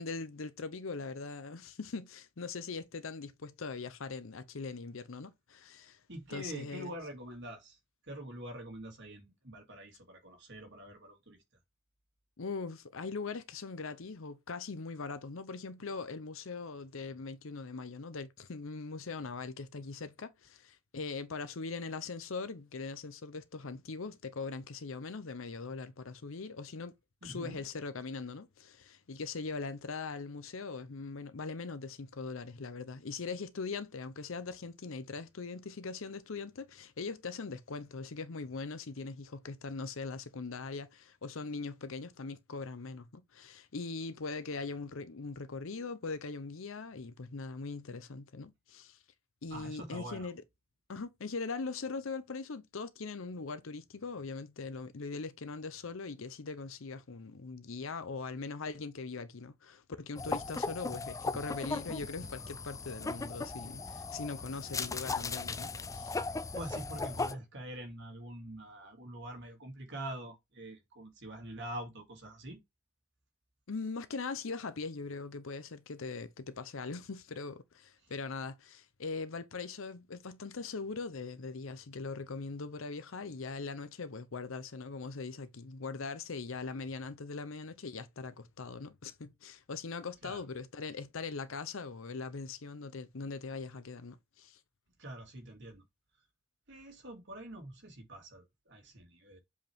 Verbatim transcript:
del, del trópico, la verdad, no sé si esté tan dispuesto a viajar en, a Chile en invierno, ¿no? ¿Y qué, Entonces, qué lugar eh, recomendás? ¿Qué lugar recomendás ahí en, en Valparaíso para conocer o para ver para un turista? uf, hay lugares que son gratis o casi muy baratos, ¿no? Por ejemplo, el Museo del veintiuno de Mayo, ¿no? Del Museo Naval que está aquí cerca. Eh, para subir en el ascensor, que el ascensor de estos antiguos te cobran, qué sé yo, menos de medio dólar para subir, o si no, subes Ujú. el cerro caminando, ¿no? Y qué sé yo, la entrada al museo es men- vale menos de cinco dólares, la verdad. Y si eres estudiante, aunque seas de Argentina y traes tu identificación de estudiante, ellos te hacen descuento, así que es muy bueno si tienes hijos que están, no sé, en la secundaria o son niños pequeños, también cobran menos, ¿no? Y puede que haya un, re- un recorrido, puede que haya un guía y pues nada, muy interesante, ¿no? Ah, eso Y está en bueno. general, en general los cerros de Valparaíso todos tienen un lugar turístico. Obviamente lo, lo ideal es que no andes solo y que sí te consigas un, un guía o al menos alguien que viva aquí, ¿no? Porque un turista solo pues es que corre peligro, yo creo, en cualquier parte del mundo si, si no conoce el lugar andando, ¿no? O así porque puedes caer en algún, algún lugar medio complicado, eh, como si vas en el auto, cosas así. Mm, Más que nada si vas a pie, yo creo que puede ser que te, que te pase algo, pero, pero nada. Eh, Valparaíso es, es bastante seguro de, de día, así que lo recomiendo para viajar y ya en la noche pues guardarse, ¿no? Como se dice aquí, guardarse y ya a la mediana antes de la medianoche ya estar acostado, ¿no? O si no acostado, Claro, pero estar en, estar en la casa o en la pensión donde, donde te vayas a quedar, ¿no? claro, sí, te entiendo. Eso por ahí no sé si pasa a ese nivel.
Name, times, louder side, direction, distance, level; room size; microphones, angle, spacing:
voice 1, 0.0-6.0 6.3-6.9 12.4-26.9 27.2-49.0 49.4-50.4 50.9-66.2 73.7-94.6, left 4 dB, 65° left, 0.7 m, -41 dB
voice 2, 6.1-7.8 8.1-11.4 27.2-27.7 49.5-50.3 66.5-72.6 90.2-90.4 95.0-95.8 96.7-99.4, right 1 dB, 55° right, 2.4 m, -45 dB
sound 1, 60.2-67.3, left 3 dB, 15° left, 0.4 m, -37 dB
7.8 x 4.8 x 3.5 m
head